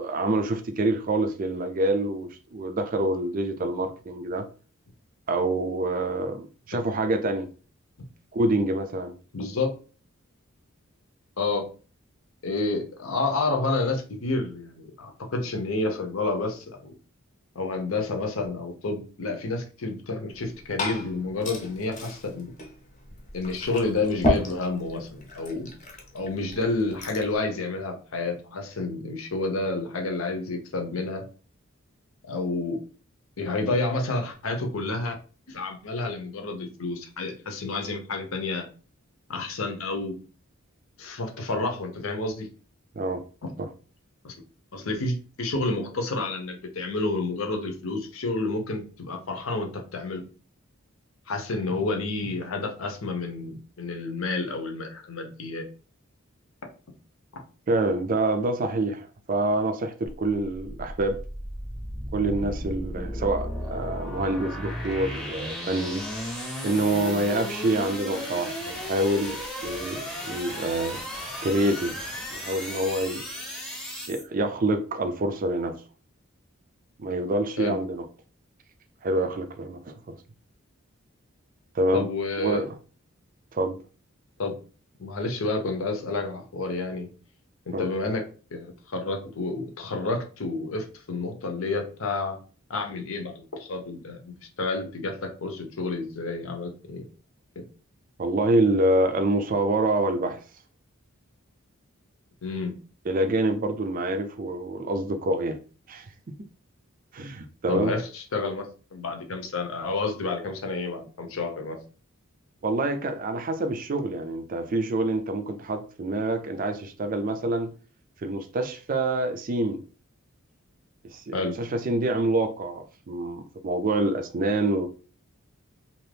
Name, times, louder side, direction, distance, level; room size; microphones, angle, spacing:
voice 1, 0.0-4.5 5.3-7.5 8.3-9.1 42.9-43.2 57.7-61.2 62.1-66.0 66.6-71.0 71.4-72.0 72.4-73.2 74.1-75.8 77.0-78.0 79.0-80.2 81.7-82.1 82.4-82.7 83.5-83.8 87.7-87.8 98.2-100.4 103.1-105.6 105.9-106.1 107.1-107.9 112.6-117.7 118.2-119.8 121.1-124.9, right 2 dB, 40° right, 0.4 m, -26 dB
voice 2, 9.3-9.7 11.4-11.6 12.4-16.8 17.5-22.5 23.3-25.7 26.1-31.2 32.2-32.8 33.4-35.2 35.5-38.6 39.3-40.2 41.0-42.5 43.4-43.5 44.2-44.4 44.7-50.3 51.3-55.7 77.6-77.8 81.9-82.7 84.4-84.6 85.0-87.1 87.7-88.3 88.5-92.4 92.7-97.0 97.6-97.7 102.4-102.7 107.7-108.7 108.9-111.8 121.3-121.6, left 3 dB, 75° left, 0.8 m, -30 dB
Glass / Fill (with liquid), 20.3-27.4, left 1 dB, 35° left, 0.7 m, -33 dB
sound 1, 60.1-74.2, equal, 5° left, 0.7 m, -35 dB
2.7 x 2.5 x 3.3 m
head